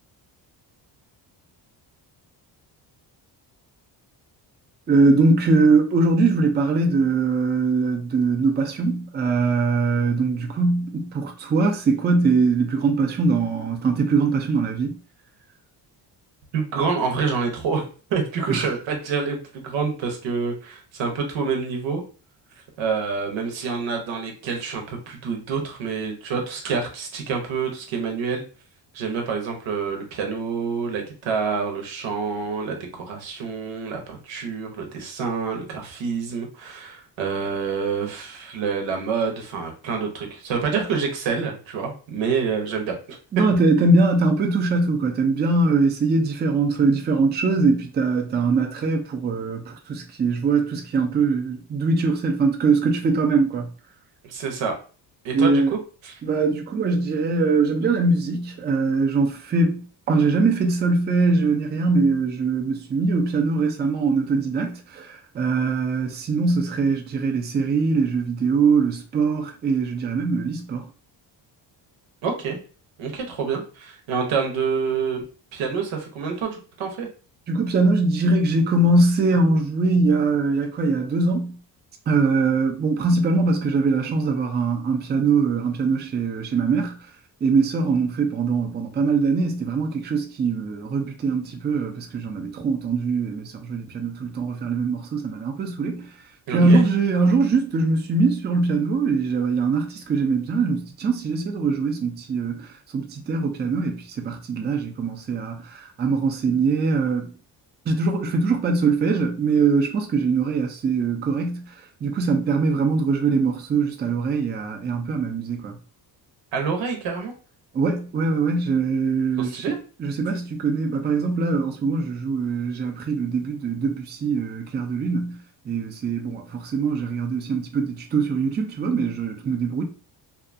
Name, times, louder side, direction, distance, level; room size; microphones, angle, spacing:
voice 1, 4.9-15.0 18.5-18.7 40.7-40.8 43.3-53.7 55.3-55.7 56.2-70.9 77.5-81.6 82.1-87.1 87.4-96.1 96.5-107.3 107.9-115.8 117.7-125.4 125.7-129.8, right 4 dB, 25° right, 0.4 m, -22 dB
voice 2, 16.5-22.0 22.8-28.4 28.9-43.2 54.2-54.8 55.2-55.6 56.0-56.1 72.2-72.6 73.0-75.2 75.5-77.1 96.5-96.8 116.5-117.3 119.4-119.8, right 5 dB, 90° right, 0.9 m, -27 dB
2.7 x 2.3 x 2.5 m
cardioid pair, 115°, 44 cm